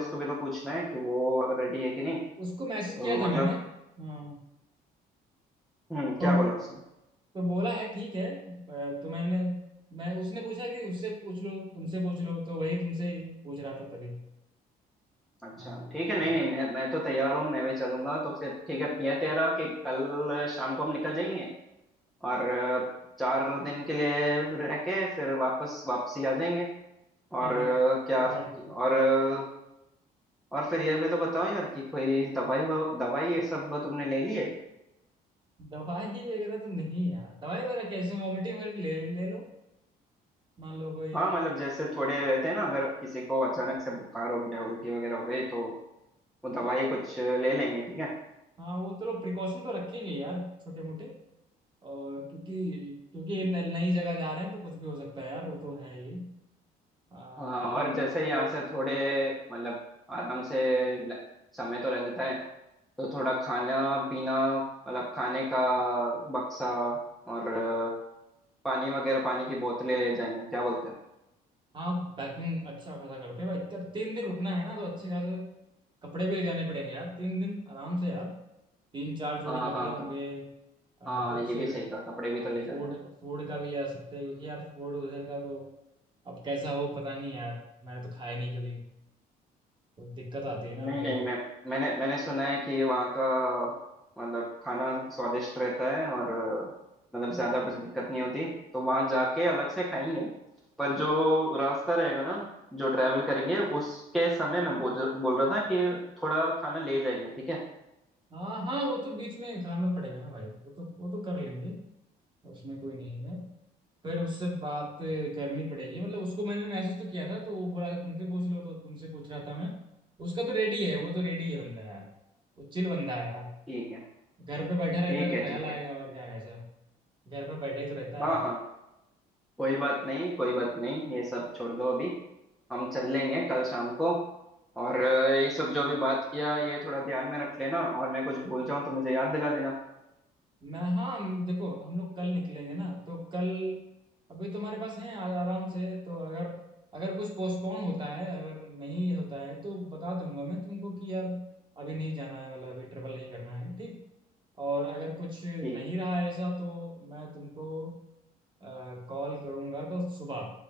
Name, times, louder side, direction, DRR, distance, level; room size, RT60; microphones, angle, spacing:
voice 1, 0.0-2.2 3.0-3.5 5.9-6.6 15.4-21.5 22.2-22.9 23.2-26.7 27.3-28.4 28.6-29.5 30.5-34.5 41.1-45.7 46.4-48.1 57.4-59.7 60.1-61.2 61.5-62.4 63.0-67.0 67.3-67.9 68.6-70.9 79.5-80.1 81.0-82.9 90.8-93.7 94.2-96.7 97.1-100.3 100.8-102.5 102.7-107.6 123.7-124.0 125.1-125.6 128.2-128.6 129.6-132.2 132.7-134.2 134.8-139.7 155.6-155.8, equal, ahead, -5 dB, 0.9 m, -29 dB
voice 2, 2.4-3.6 4.0-4.4 6.2-6.5 7.3-9.6 9.9-14.2 15.5-16.3 27.4-27.7 28.2-28.5 28.8-29.0 35.6-39.4 40.6-41.3 46.6-47.0 48.6-51.1 51.8-56.3 57.1-58.0 58.7-58.8 71.7-75.5 76.0-78.3 78.9-80.4 81.0-81.9 82.3-85.6 86.2-88.8 90.0-91.2 108.3-111.8 112.4-113.4 114.0-119.8 120.2-122.0 122.6-123.5 124.4-126.7 127.3-128.4 140.6-143.8 144.3-146.6 146.9-151.4 151.8-154.0 154.6-158.0 158.6-160.5, equal, 30° right, -1 dB, 1.3 m, -34 dB
6.9 x 3.2 x 2.4 m, 0.88 s
cardioid pair, 110°, 17 cm